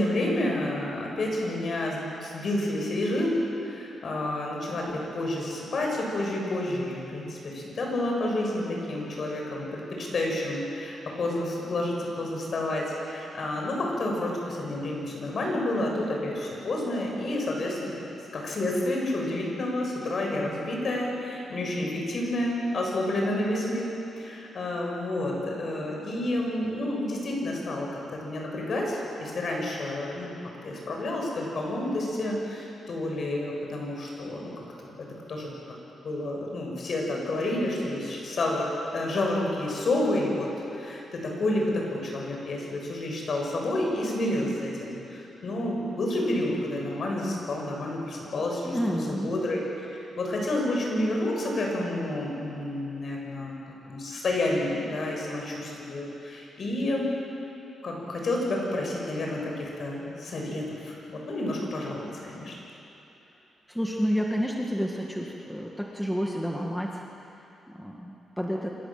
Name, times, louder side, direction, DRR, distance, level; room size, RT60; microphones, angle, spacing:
voice 1, 0.0-17.9 18.3-23.9 24.2-30.4 30.6-34.4 34.8-34.9 35.3-35.5 36.0-49.0 49.2-53.6 53.8-57.1 57.8-62.5, left 1 dB, 45° left, -1 dB, 7.4 m, -29 dB
voice 2, 48.6-49.3 63.7-67.0 67.7-68.7, equal, ahead, -1 dB, 2.0 m, -30 dB
27.5 x 26.5 x 7.8 m, 2.9 s
cardioid pair, 140°, 0 cm